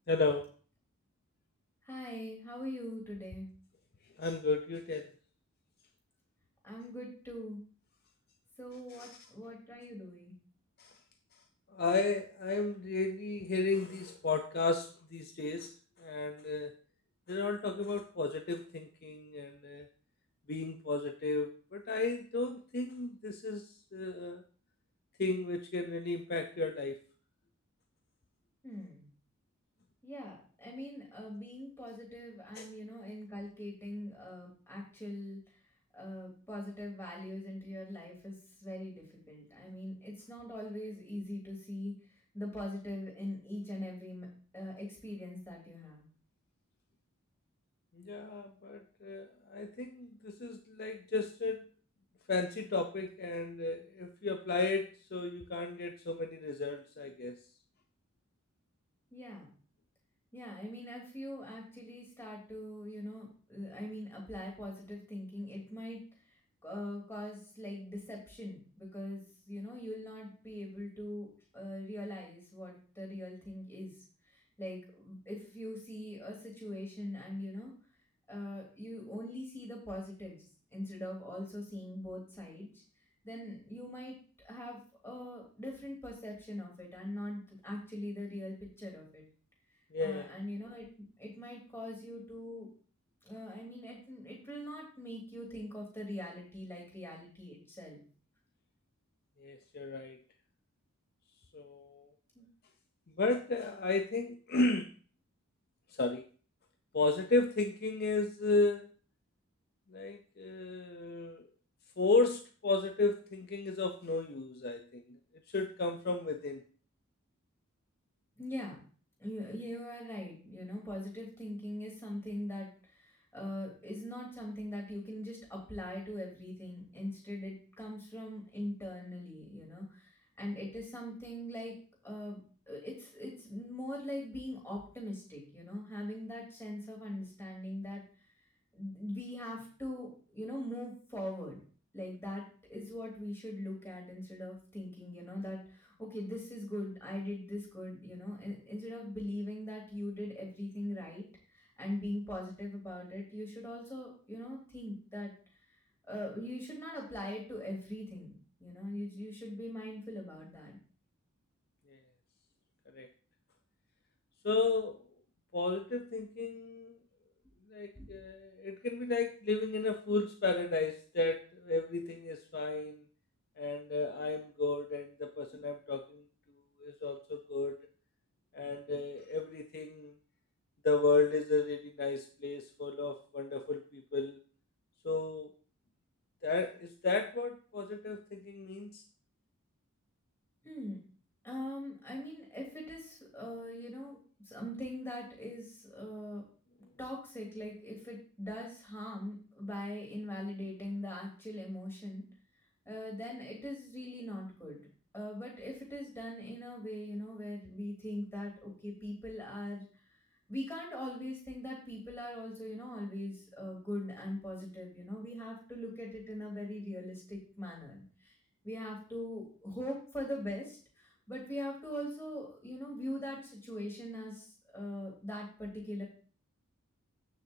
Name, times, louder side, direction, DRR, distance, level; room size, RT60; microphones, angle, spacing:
voice 1, 0.1-0.5 4.2-5.1 8.9-9.1 10.8-10.9 11.7-15.7 16.0-16.7 17.3-19.9 20.5-24.4 25.2-27.0 32.6-32.7 47.9-51.6 52.3-57.4 89.9-90.3 99.4-100.2 101.5-102.1 103.2-104.9 106.0-106.3 106.9-108.9 109.9-111.4 112.0-115.0 115.5-116.6 161.9-162.0 162.9-163.1 164.4-165.0 165.5-166.9 167.7-173.0 173.6-176.2 176.8-177.7 178.5-180.1 180.8-184.4 185.0-185.5 186.4-189.0, left 3 dB, 45° left, 6 dB, 0.6 m, -33 dB
voice 2, 1.8-3.5 6.6-7.6 8.6-10.3 28.6-29.1 30.0-35.4 35.9-42.0 42.3-44.3 44.5-46.1 59.1-59.5 60.3-66.0 66.6-71.3 71.5-73.9 74.6-77.7 78.3-80.4 80.7-82.8 83.2-89.2 90.0-90.9 91.2-92.7 93.2-98.0 102.4-102.5 118.4-118.8 119.2-130.1 130.4-131.7 132.0-132.4 132.7-138.0 138.7-141.6 141.9-151.3 151.5-155.3 156.1-158.3 158.6-160.8 167.9-168.1 175.5-175.6 190.6-191.0 191.4-194.2 194.4-196.4 197.0-202.2 202.9-204.8 205.1-209.9 210.5-218.3 218.6-226.0, left 1 dB, 10° left, -2 dB, 3.5 m, -42 dB
15.5 x 6.5 x 2.8 m, 0.41 s
head